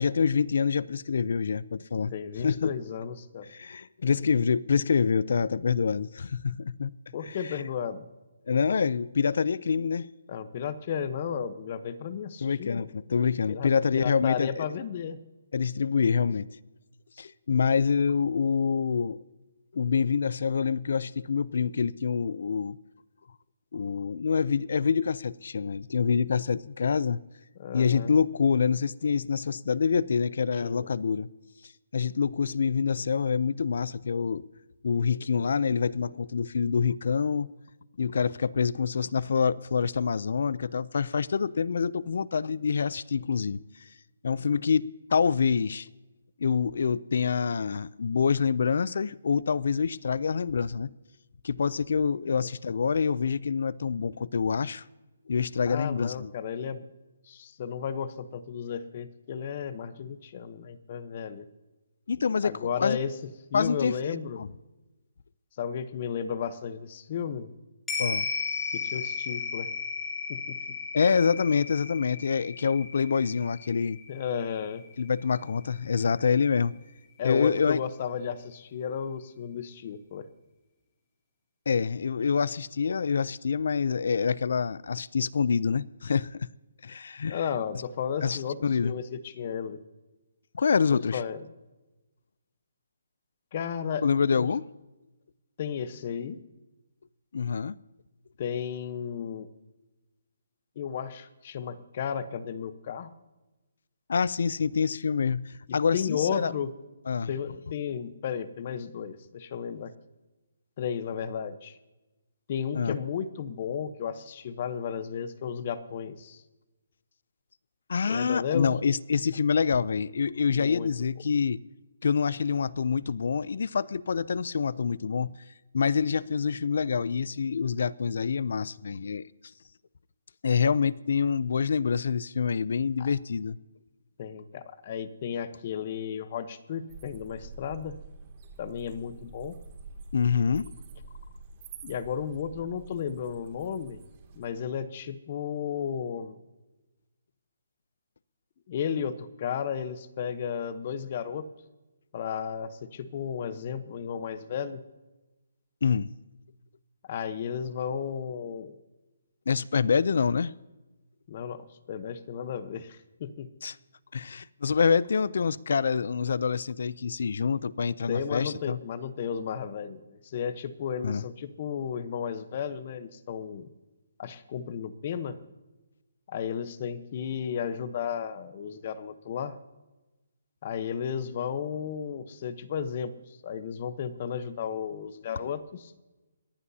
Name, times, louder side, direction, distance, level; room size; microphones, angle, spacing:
voice 1, 0.0-2.1 2.4-2.7 3.5-6.9 7.3-7.6 8.5-10.1 12.4-14.6 15.5-16.5 17.2-19.2 19.7-22.8 23.7-27.2 27.7-31.3 31.9-34.5 34.8-37.5 38.0-43.9 44.2-45.9 46.4-50.9 51.4-54.8 55.3-56.3 62.1-63.0 63.5-63.9 64.4-64.5 68.0-68.3 70.9-74.0 75.0-76.8 77.2-77.8 81.7-86.5 86.8-87.4 88.2-88.9 90.5-91.2 94.0-94.6 97.3-97.8 104.1-106.5 107.1-107.3 112.7-113.0 117.9-121.6 122.0-125.3 125.7-129.2 130.4-133.6 140.1-140.7 155.8-156.1 159.5-160.5 163.6-163.8 164.1-168.8 171.0-171.2, left 6 dB, 60° left, 0.4 m, -26 dB
voice 2, 2.1-3.5 7.1-8.1 10.3-12.8 13.5-15.2 27.6-28.1 30.6-30.9 55.7-56.9 57.3-61.5 62.4-63.1 63.5-64.4 65.6-67.5 68.7-69.7 70.3-70.8 74.1-74.8 77.2-80.3 87.3-89.8 90.9-91.5 93.5-94.5 95.6-96.4 98.4-99.5 100.8-103.1 105.7-106.7 107.3-109.9 110.8-111.8 112.5-116.4 118.1-118.7 120.5-120.9 133.0-133.1 134.2-138.0 138.6-139.6 141.8-144.0 144.4-146.4 148.7-151.5 152.1-154.8 157.1-158.8 161.3-163.5 168.1-173.7 174.2-175.4 176.3-179.6 180.6-185.9, left 7 dB, 35° left, 0.9 m, -33 dB
sound 1, 67.9-76.4 76.8-76.9, left 5 dB, 10° left, 3.0 m, -35 dB
sound 2, 136.9-144.5, right 4 dB, 30° right, 2.3 m, -47 dB
28.0 x 11.0 x 2.7 m
hypercardioid pair, 165°, 0 cm